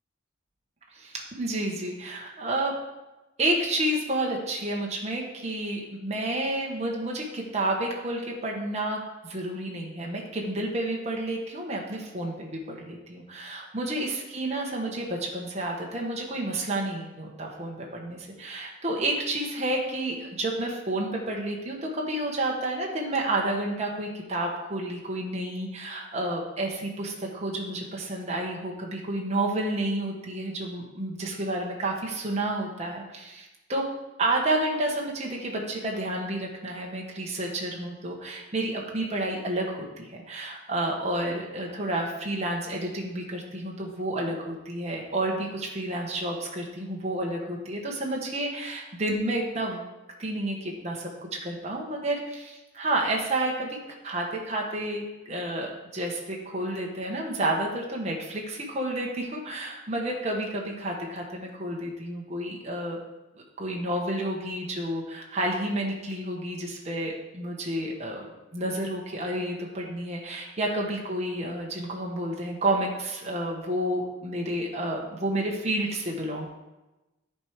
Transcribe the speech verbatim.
जी, जी। अ, एक चीज़ बहुत अच्छी है मुझ में कि मैं मुझ मुझे किताबें खोल के पढ़ना ज़रूरी नहीं है। मैं किंडल पे भी पढ़ लेती हूँ, मैं अपने फ़ोन पे भी पढ़ लेती हूँ। मुझे इसकी ना समझिए बचपन से आदत है, मुझे कोई मसला नहीं होता फ़ोन पे पढ़ने से। तो एक चीज़ है कि जब मैं फ़ोन पे पढ़ लेती हूँ, तो कभी हो जाता है ना दिन में आधा घंटा कोई किताब खोल ली, कोई नई अ, ऐसी पुस्तक हो जो मुझे पसंद आई हो, कभी कोई नॉवल नहीं होती है जो उम, जिसके बारे में काफ़ी सुना होता है। तो आधा घंटा समझिए देखिए बच्चे का ध्यान भी रखना है, मैं एक रिसर्चर हूँ तो मेरी अपनी पढ़ाई अलग होती है। अ, और अ, थोड़ा फ्रीलांस एडिटिंग भी करती हूँ तो वो अलग होती है और भी कुछ फ्रीलांस जॉब्स करती हूँ वो अलग होती है। तो समझिए दिन में इतना वक़्त ही नहीं है कि इतना सब कुछ कर पाऊँ मगर हाँ, ऐसा है कभी खाते-खाते अ, जैसे खोल देते हैं ना, ज़्यादातर तो नेटफ्लिक्स ही खोल देती हूँ, मगर कभी-कभी खाते-खाते मैं खोल देती हूँ कोई अ, कोई नॉवल होगी जो हाल ही में निकली होगी जिस पे मुझे अ, नज़र हो कि अरे ये तो पढ़नी है या कभी कोई अ, जिनको हम बोलते हैं कॉमिक्स अ, वो मेरे अ, वो मेरे फ़ील्ड से बिलॉन्ग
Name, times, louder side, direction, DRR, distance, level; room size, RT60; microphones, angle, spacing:
voice 1, 0.9-2.8 3.4-33.9 34.2-49.9 50.2-51.1 51.4-53.8 54.0-63.0 63.6-76.5, right 1 dB, 35° right, -1 dB, 1.1 m, -30 dB
10.5 x 4.5 x 4.9 m, 1.0 s
head